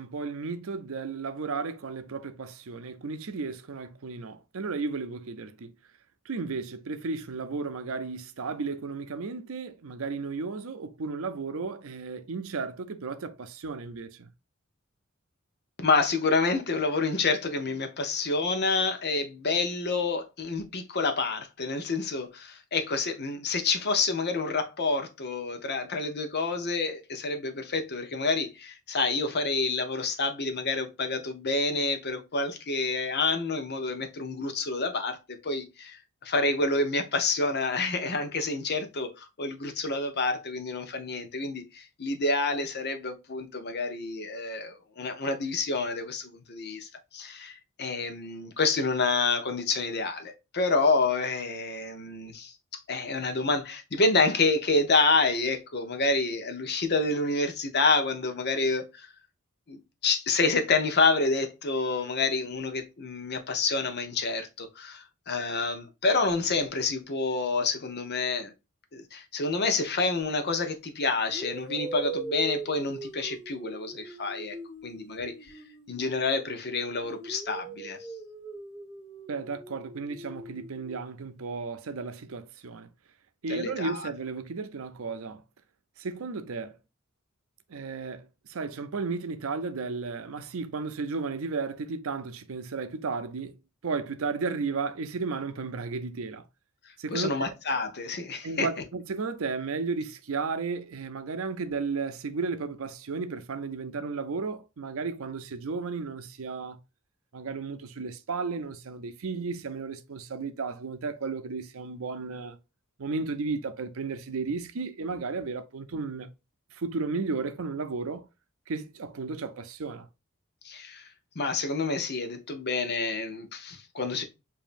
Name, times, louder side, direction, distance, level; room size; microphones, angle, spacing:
voice 1, 0.0-5.7 6.3-14.3 79.3-82.9 83.4-85.4 86.0-86.8 87.7-93.5 93.8-96.4 97.0-97.5 98.4-106.8 107.3-112.6 113.0-116.3 116.7-118.3 118.7-120.1, right 4 dB, 70° right, 0.6 m, -34 dB
voice 2, 15.8-52.5 52.9-59.1 59.7-68.5 68.9-74.6 74.8-75.3 75.9-78.0 83.5-84.1 97.1-98.7 120.6-121.1 121.4-124.2, left 3 dB, 50° left, 0.9 m, -28 dB
sound 1, 70.2-70.5 71.3-76.6 77.0-81.0, right 3 dB, ahead, 1.8 m, -41 dB
7.1 x 2.7 x 2.5 m
head